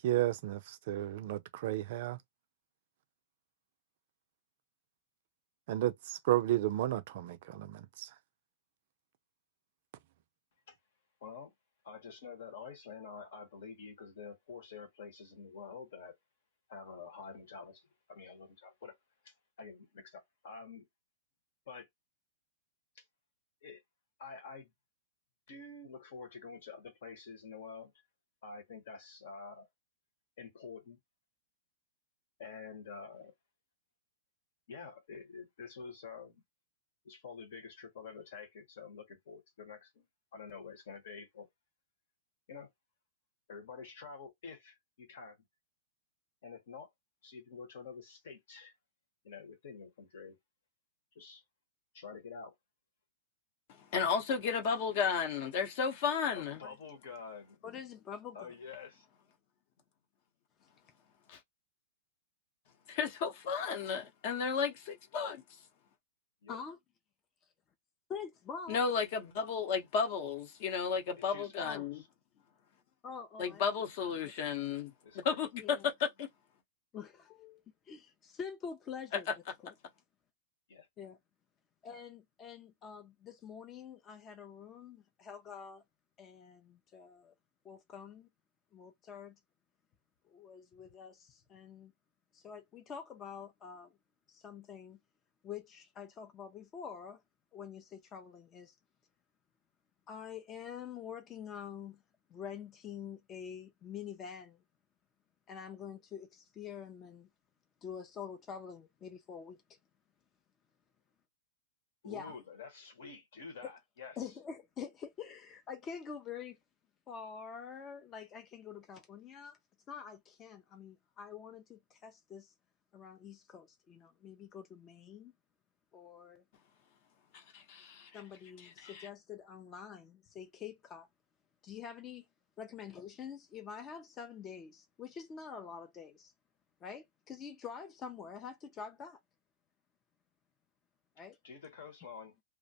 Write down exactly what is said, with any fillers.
years and have still not grey hair. And it's probably the monatomic elements. Well, I just know that Iceland, I, I believe you, because there, of course, there are places in the world that have a high mortality. I mean, a low mortality, whatever. I get mixed up. Um, but it, I, I do look forward to going to other places in the world. I think that's uh, important. And uh, yeah, it, it, this was um, this is probably the biggest trip I've ever taken. So I'm looking forward to the next one. I don't know where it's going to be, but you know, everybody should travel if you can, and if not, see if you can go to another state, you know, within your country. Just try to get out. And also get a bubble gun. They're so fun. A bubble gun. What is a bubble gun? Oh yes. They're so fun, and they're like six bucks. Huh? No, like a bubble, like bubbles, you know, like a it's bubble gun. Oh, oh, like I bubble see. Solution. Bubble gun. Yeah. Simple pleasure. That's cool. Yeah. Yeah. And and uh, this morning I had a room, Helga and uh, Wolfgang Mozart was with us, and so I, we talk about uh, something which I talked about before. When you say traveling, is I am working on renting a minivan, and I'm going to experiment, do a solo traveling maybe for a week. Yeah. Ooh, that's sweet. Do that. Yes. I can't go very far. Like, I can go to California. It's not I can't. I mean, I wanted to test this around East Coast, you know, maybe go to Maine, or somebody suggested online, say Cape Cod. Do you have any recommendations? If I have seven days, which is not a lot of days, right? Because you drive somewhere, I have to drive back, right? Do the coastline.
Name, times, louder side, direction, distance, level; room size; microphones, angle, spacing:
voice 1, 0.0-2.2 5.7-8.1, right 14 dB, 55° right, 0.3 m, -32 dB
voice 2, 11.2-11.5 11.8-16.1 16.7-18.9 19.2-20.8 21.7-21.9 22.9-23.0 23.6-23.8 24.2-24.7 25.5-27.9 28.4-29.7 30.4-31.0 32.4-33.3 34.7-36.4 37.0-40.1 40.3-41.5 42.5-42.7 43.5-45.4 46.4-46.9 47.2-48.7 49.2-50.4 51.1-51.4 51.9-52.5 56.3-57.6 58.3-59.0 66.4-66.6 71.2-72.0 75.0-75.5 80.7-80.9 112.0-114.1 141.4-142.3, left 5 dB, 70° left, 1.1 m, -48 dB
voice 3, 53.7-56.6 62.9-65.4 68.7-72.0 73.4-76.3 127.3-128.2 128.6-129.1, left 6 dB, 50° left, 0.7 m, -34 dB
voice 4, 57.6-58.5 66.5-66.8 68.1-68.8 71.6-71.8 73.0-73.6 74.2-74.3 75.6-75.8 76.9-79.3 79.6-79.7 81.0-81.2 81.8-85.8 86.2-87.3 87.6-88.3 88.7-89.4 90.3-91.9 92.3-93.9 94.3-95.0 95.4-97.2 97.5-98.7 100.1-102.0 102.3-104.6 105.5-107.3 107.8-109.6 112.0-112.4 113.6-113.7 114.2-116.6 117.1-119.6 119.9-122.5 122.9-125.3 125.9-126.4 128.1-131.1 131.6-132.3 132.6-136.3 136.8-139.2 141.2-141.4, left 7 dB, 25° left, 0.4 m, -46 dB
2.4 x 2.1 x 2.7 m
hypercardioid pair, 145°, 0 cm